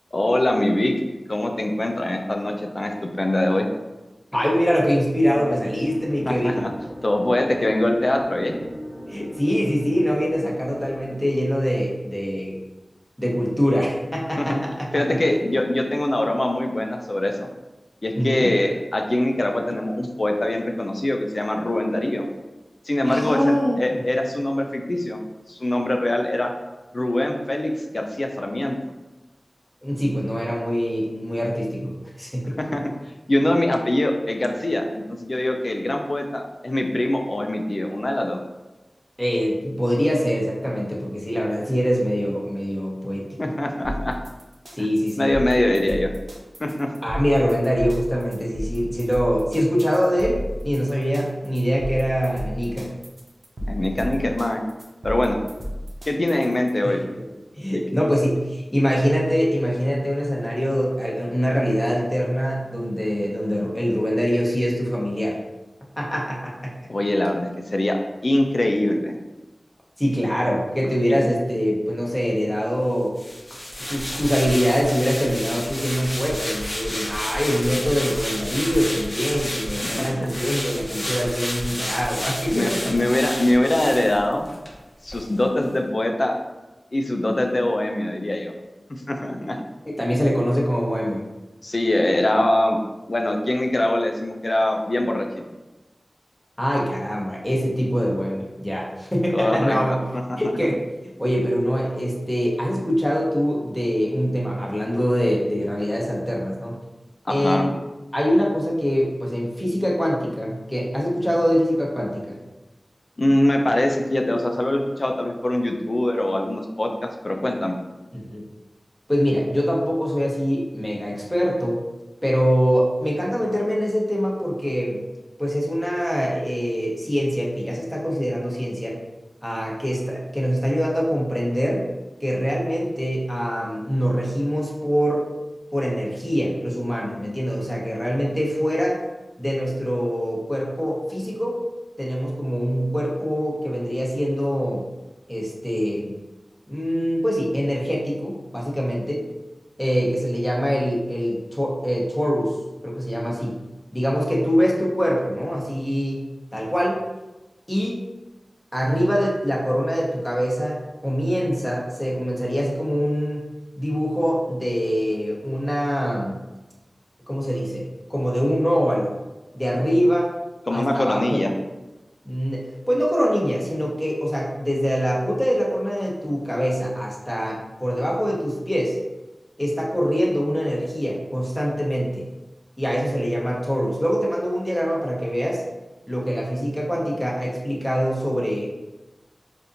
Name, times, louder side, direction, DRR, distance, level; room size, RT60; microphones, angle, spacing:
voice 1, 0.1-0.9 1.3-3.7 6.3-6.7 7.0-8.6 14.4-14.6 14.9-17.5 18.0-22.3 22.8-26.5 26.9-28.8 32.6-32.8 33.3-38.4 43.4-44.1 44.8-44.9 45.2-46.1 46.6-46.9 53.7-54.6 55.0-55.4 56.1-57.0 57.7-57.8 66.9-68.0 68.2-69.1 71.1-71.2 80.0-80.3 82.5-84.5 85.0-86.4 86.9-88.5 89.1-89.6 91.6-92.8 93.1-95.4 99.3-99.8 100.1-100.4 107.2-107.7 113.2-117.8 170.7-171.5, left 1 dB, 55° left, 3 dB, 0.5 m, -23 dB
voice 2, 4.3-6.6 9.1-12.6 13.2-15.0 18.2-18.5 23.0-23.8 29.8-32.8 39.2-43.3 44.7-45.4 47.0-52.9 56.8-57.0 57.5-65.4 66.0-66.7 70.0-73.1 73.8-82.9 89.8-91.2 96.6-100.0 100.4-100.8 101.2-106.8 107.3-107.8 108.1-112.4 118.1-118.5 119.1-121.8 122.2-125.0 125.4-129.0 129.4-131.9 132.2-135.3 135.7-139.0 139.4-141.6 142.0-144.8 145.3-146.2 146.7-149.2 149.8-152.6 152.8-153.6 153.9-157.0 157.7-158.1 158.7-163.5 163.8-166.4 167.3-169.1 169.5-170.3 170.7-171.4 172.2-179.0 179.6-182.3 182.8-185.6 186.1-188.7, equal, 5° left, -4 dB, 1.0 m, -24 dB
sound 1, 5.2-11.2, equal, 35° right, 1.2 m, -37 dB
sound 2, 43.8-56.7, equal, 75° right, 0.6 m, -33 dB
sound 3, 73.2-84.7 85.1-85.2, equal, 30° left, 0.8 m, -31 dB
4.2 x 2.5 x 2.6 m, 1.1 s
wide cardioid pair, 40°, 0 cm